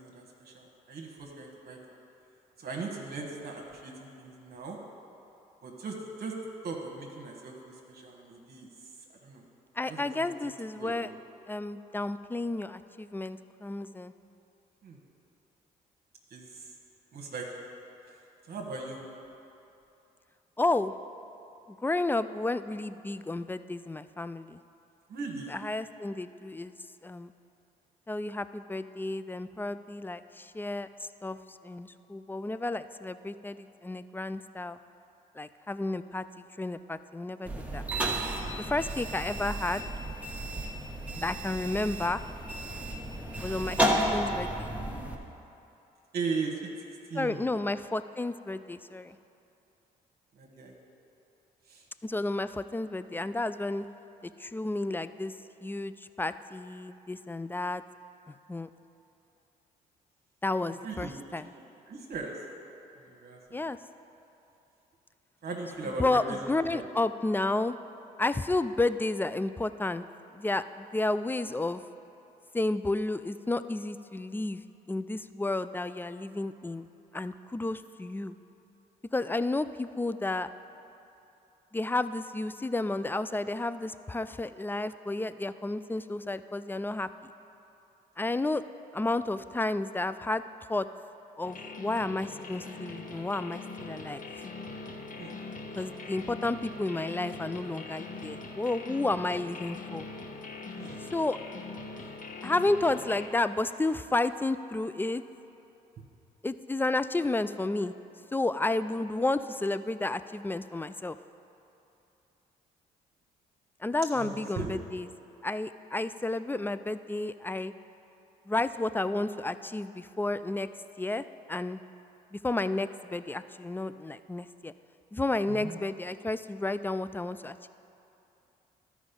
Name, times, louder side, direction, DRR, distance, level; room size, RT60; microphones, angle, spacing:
voice 1, 0.0-1.8 2.6-4.8 5.6-6.4 6.6-8.7 9.2-9.4 9.9-10.3 10.7-11.2 14.8-15.0 16.3-16.7 17.1-17.5 18.4-19.0 25.1-25.5 41.0-41.2 46.1-46.7 47.1-47.4 50.4-50.7 51.7-51.8 60.8-61.1 61.9-62.4 63.0-63.7 65.4-66.9 95.2-95.3 100.8-101.0 114.1-114.7 125.5-125.8, right 4 dB, 55° right, 0 dB, 1.2 m, -38 dB
voice 2, 9.8-11.1 11.5-14.1 20.6-20.9 21.7-24.6 25.5-26.8 27.0-27.3 28.1-30.9 31.2-34.8 35.4-37.8 38.6-39.8 41.2-42.2 43.4-43.8 44.1-44.7 47.2-49.2 52.0-53.9 54.2-55.3 55.6-57.8 58.3-58.7 60.4-61.5 63.5-63.8 66.0-67.8 68.2-70.0 70.3-71.8 72.5-74.6 74.9-76.9 77.1-78.3 79.1-80.5 81.7-87.1 88.2-88.6 88.9-90.4 90.7-90.9 91.4-94.2 95.8-100.1 101.1-101.4 102.4-105.2 106.4-107.9 108.3-111.2 113.8-115.1 115.4-117.7 118.5-120.7 121.0-121.8 122.3-124.7 125.1-127.7, left 2 dB, 10° left, 13 dB, 0.3 m, -31 dB
sound 1, 37.5-45.2, right 1 dB, 5° right, 1.3 m, -32 dB
sound 2, 91.4-103.3, left 3 dB, 45° left, 1.2 m, -42 dB
12.5 x 4.9 x 5.2 m, 2.9 s
hypercardioid pair, 50°, 19 cm